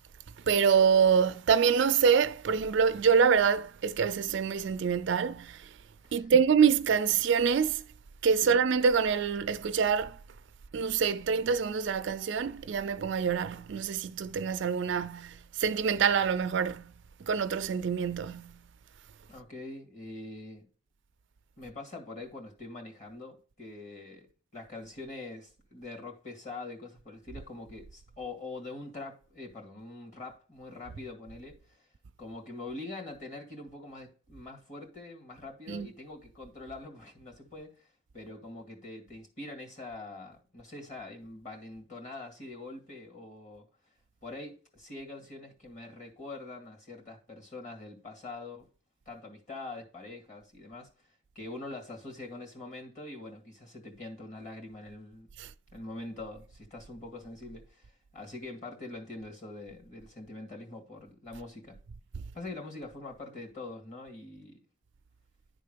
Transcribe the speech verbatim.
Pero también no sé, por ejemplo, yo la verdad es que a veces soy muy sentimental y tengo mis canciones que solamente con el escuchar, no sé, treinta segundos de la canción ya me pongo a llorar. No sé si tú tengas alguna sentimental a lo mejor con otro sentimiento. Ok, y me pasa por ahí cuando estoy manejando que las canciones de rock pesado y cosas por el estilo es como que, o, o de un trap, eh, perdón, un rap muy rápido, ponele, como que me obligan a tener que ir un poco más, más fuerte, más rápido y Sí. tengo que controlarlo porque no se puede, pero como que te, te inspiran esa, no sé, esa envalentonada así de golpe o por ahí sí hay canciones que me recuerdan a ciertas personas del pasado, tanto amistades, parejas y demás, que uno las asocia con ese momento y bueno, quizás se te pianta una lágrima en el, el momento si estás un poco sensible. Así que en parte lo entiendo eso de- del sentimentalismo por la música. Pasa que la música forma parte de todos, ¿no? Y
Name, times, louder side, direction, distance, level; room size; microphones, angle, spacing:
voice 1, 0.4-5.7 6.1-7.8 8.2-10.2 10.7-16.9 17.2-18.6 35.7-35.9 55.4-55.5, right 6 dB, 55° right, 0.3 m, -26 dB
voice 2, 19.3-20.7 21.6-24.3 24.5-31.9 32.2-37.9 38.1-43.7 44.2-48.7 49.1-55.3 55.7-61.8 62.3-64.6, left 2 dB, 35° left, 2.1 m, -44 dB
11.0 x 3.7 x 5.0 m
head